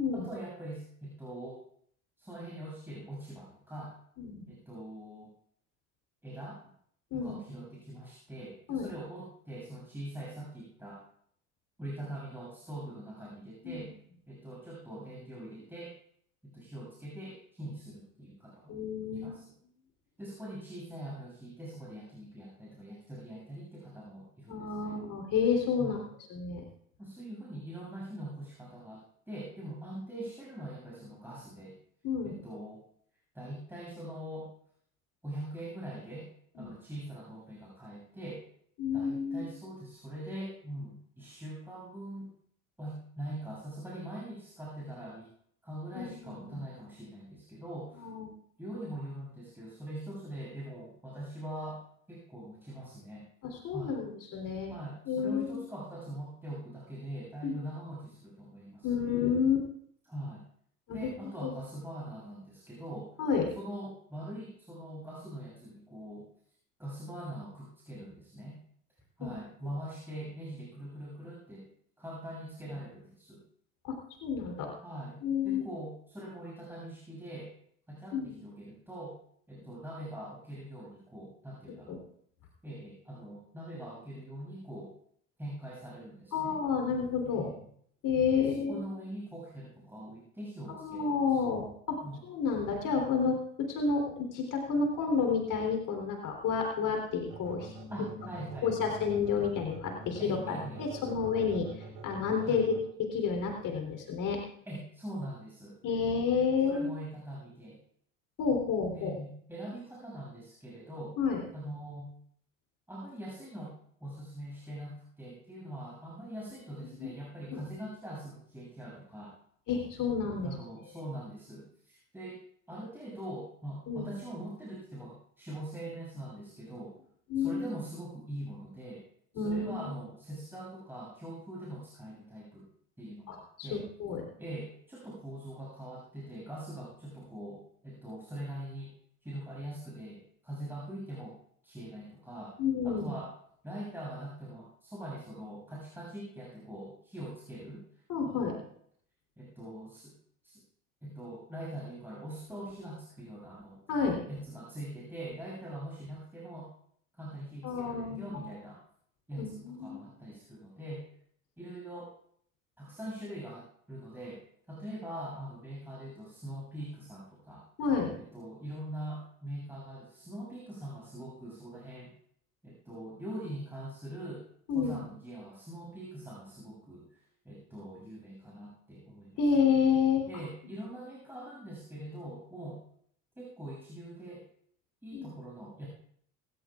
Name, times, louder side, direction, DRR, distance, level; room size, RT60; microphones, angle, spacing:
voice 1, 0.1-1.6 2.2-3.9 4.5-5.3 6.2-6.6 7.1-11.0 11.8-13.9 14.3-16.0 16.4-18.8 19.1-19.5 20.2-25.0 25.8-26.1 27.0-31.8 32.2-32.8 33.3-34.5 35.2-38.4 38.9-42.3 42.8-45.3 45.6-48.1 48.6-53.3 53.7-54.1 54.7-59.0 60.1-60.5 60.9-63.2 63.5-66.3 66.8-68.6 69.2-71.7 72.0-73.4 74.8-77.5 77.9-79.2 79.5-82.0 82.6-84.9 85.4-86.6 87.3-87.7 88.3-91.4 92.0-92.2 97.9-98.7 100.2-100.9 102.4-102.6 104.6-105.8 106.6-107.8 108.9-111.2 111.5-112.1 112.9-119.4 120.4-122.4 122.7-127.0 127.3-129.1 129.3-132.7 133.0-133.8 134.4-138.9 139.2-141.4 141.6-142.6 142.8-143.3 143.6-147.9 148.2-148.7 149.4-150.1 150.4-150.6 151.0-153.8 154.3-156.7 157.1-158.8 159.3-161.0 161.6-162.1 162.8-167.6 168.1-172.1 172.6-174.5 174.7-177.2 177.4-179.5 180.3-182.8 183.4-184.5 185.0-185.9, right 1 dB, 5° right, -5 dB, 6.7 m, -43 dB
voice 2, 18.7-19.4 24.5-26.0 26.3-26.6 32.0-32.4 36.6-36.7 38.8-39.4 45.9-46.6 48.0-48.3 53.4-54.7 55.1-55.6 57.4-57.5 58.8-59.7 60.9-61.1 61.4-61.5 63.2-63.4 69.2-69.4 73.8-74.0 74.2-74.7 75.2-75.6 78.1-78.4 81.9-82.0 86.3-87.4 88.0-88.9 90.7-92.0 92.3-97.7 98.6-101.7 102.0-102.6 103.0-104.4 105.8-106.9 108.4-109.1 111.2-111.4 117.5-117.6 119.7-120.5 123.9-124.1 127.3-127.6 129.3-129.9 133.3-134.2 142.6-143.1 148.1-148.5 153.9-154.2 157.6-158.5 159.4-160.0 167.8-168.1 174.7-175.0 179.4-180.2 185.1-185.3, left 6 dB, 50° left, 2 dB, 3.4 m, -30 dB
sound 1, 97.3-102.8, right 2 dB, 55° right, 3.8 m, -44 dB
25.5 x 13.5 x 2.4 m, 0.64 s
figure-of-eight pair, 65°, 41 cm